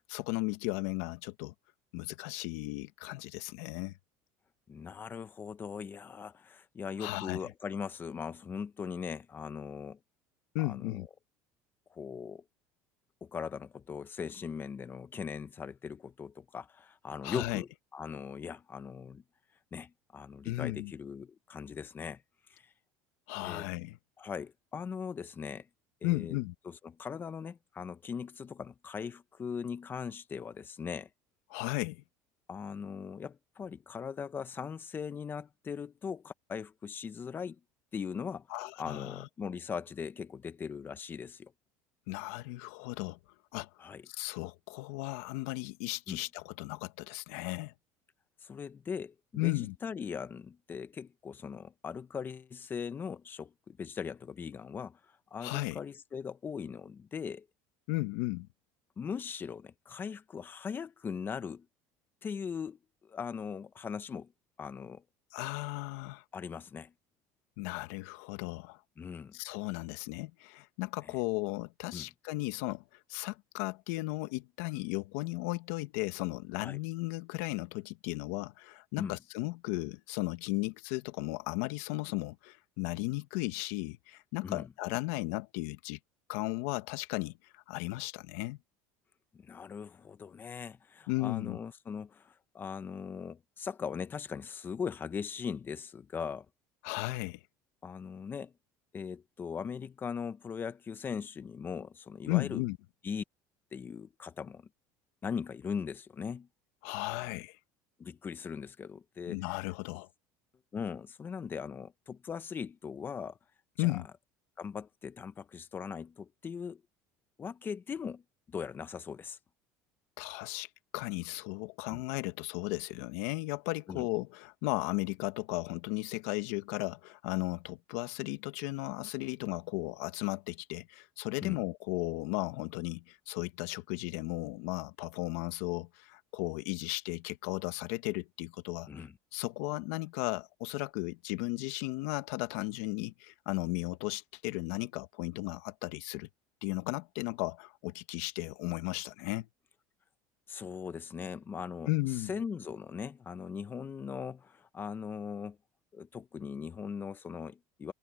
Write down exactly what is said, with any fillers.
そこの見極めがちょっと難しい感じですね。なるほど。いや、いや、よくわはい。かります。まあ、ほんとにね、あのうんうあの、ん。こう、お体のこと、精神面での懸念されてることとか、あの、よく、はい。あの、いや、あの、ね、あの、理解できうん。る感じですね。えはい。はい。あのですね、えっうんうん。と、その体のね、あの、筋肉痛とかの回復に関してはですね、はい。あの、やっぱり体が酸性になってると回復しづらいっていうのは、あの、ああ、もうリサーチで結構出てるらしいですよ。なるほど。あ、はい。そこはあんまり意識うん。したことなかったですね。それで、ベジうん。タリアンって結構そのアルカリ性の食ベジタリアンとかビーガンはアルはい。カリ性が多いので、うんうん。むしろね、回復は早くなるっていう、あの、話も、あの、ああ。ありますね。なるほど。うん。そうなんですね。なんかね。こう、確うん。かにそのサッカーっていうのを一旦横に置いといて、そのラはい。ンニングくらいの時っていうのは、なんかすうん。ごくその筋肉痛とかもあまりそもそもなりにくいし、なんかうん。ならないなっていう実感は確かにありましたね。なるほどね。うん。あの、その、あの、サッカーはね、確かにすごい激しいんですが、はい。あのね、えっと、アメリカのプロ野球選手にも、そのいうんわゆる うん。B っていう方も何人かいるんですよね。はい。びっくりするんですけど。で、なるほど。うん、それなんで、あの、トップアスリートは、うん。じゃあ、頑張ってタンパク質取らないとっていうわけでも、どうやらなさそうです。確かにそう考うん、えるとそうですよね。やっぱりうん、こう、まあ、アメリカとか本当に世界中から、あの、トップアスリート中のアスリートがこう集まってきて、それうん、でもこう、まあ、本当にそういった食事でも、まあ、パフォーマンスをこう維持して結果を出されてるっていうことは、うん、そこは何かおそらく自分自身がただ単純に、あの、見落としてる何かポイントがあったりするっていうのかなってなんかお聞きして思いましたね。そうですね。まあ、あの、うんうん。先祖のね、あの、日本の、あの、特に日本のその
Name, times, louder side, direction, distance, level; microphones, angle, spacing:
voice 1, 0.1-1.5 1.9-3.9 7.0-7.4 10.5-11.1 17.2-17.6 20.4-20.9 23.3-24.0 26.0-26.5 31.5-32.0 38.5-39.3 42.1-43.2 43.5-47.7 49.3-49.7 55.4-55.8 57.9-58.5 65.3-66.2 67.6-68.8 69.3-72.8 73.1-86.0 86.3-88.6 91.1-91.6 96.8-97.4 102.3-102.8 106.8-107.6 109.3-110.1 113.8-114.1 120.2-120.7 120.9-139.0 139.3-146.3 146.6-149.5 151.9-152.4, left 21 dB, 80° left, 1.6 m, -35 dB
voice 2, 4.7-10.0 10.6-11.0 11.9-12.4 13.2-19.2 19.7-22.2 22.5-22.7 23.4-23.7 24.2-25.7 26.0-26.4 26.6-31.1 32.5-37.6 37.9-38.5 38.8-41.5 43.8-44.1 46.1-46.2 48.4-57.5 59.0-61.7 62.2-64.3 64.6-65.0 66.3-66.9 69.0-69.4 71.0-71.2 71.9-72.1 76.6-76.8 79.0-79.1 84.4-84.7 89.3-96.5 97.8-98.5 98.9-102.6 103.0-103.2 103.7-104.7 105.2-106.5 108.0-109.4 110.7-113.4 113.8-114.0 114.6-116.8 117.4-118.2 118.5-119.4 121.9-122.0 123.9-124.1 131.4-131.6 138.9-139.1 150.5-151.9 152.3-155.6 155.9-157.9, left 6 dB, 30° left, 1.2 m, -40 dB
supercardioid pair, 120°, 7 cm